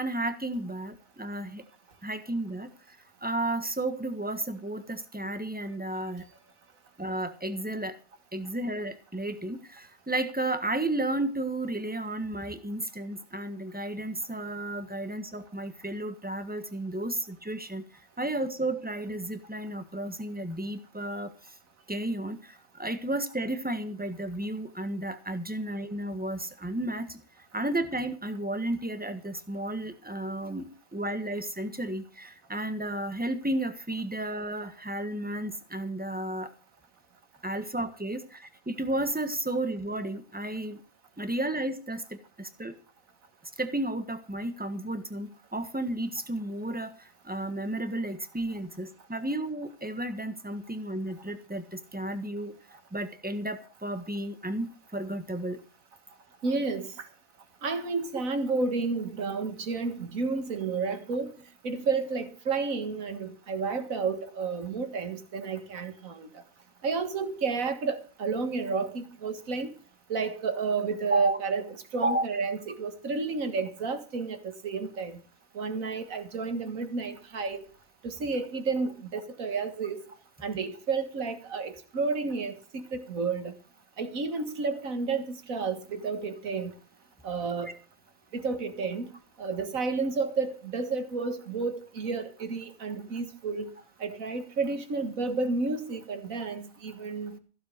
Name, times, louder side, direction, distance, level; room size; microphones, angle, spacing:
voice 1, 0.0-1.6 2.0-3.0 3.2-6.3 7.0-8.0 8.3-17.8 18.2-21.5 21.9-27.2 27.5-36.5 37.4-40.8 41.2-42.7 43.6-52.5 52.9-55.6 71.1-71.4 72.0-72.3, right 1 dB, 5° right, 1.3 m, -33 dB
voice 2, 56.4-57.1 57.6-61.3 61.6-66.3 66.8-69.7 70.1-71.6 71.9-75.2 75.5-77.6 78.0-80.0 80.4-83.5 84.0-86.7 87.2-87.7 88.3-89.1 89.4-93.7 94.0-97.4, right 4 dB, 80° right, 2.0 m, -31 dB
15.0 x 7.6 x 6.6 m
omnidirectional pair, 1.4 m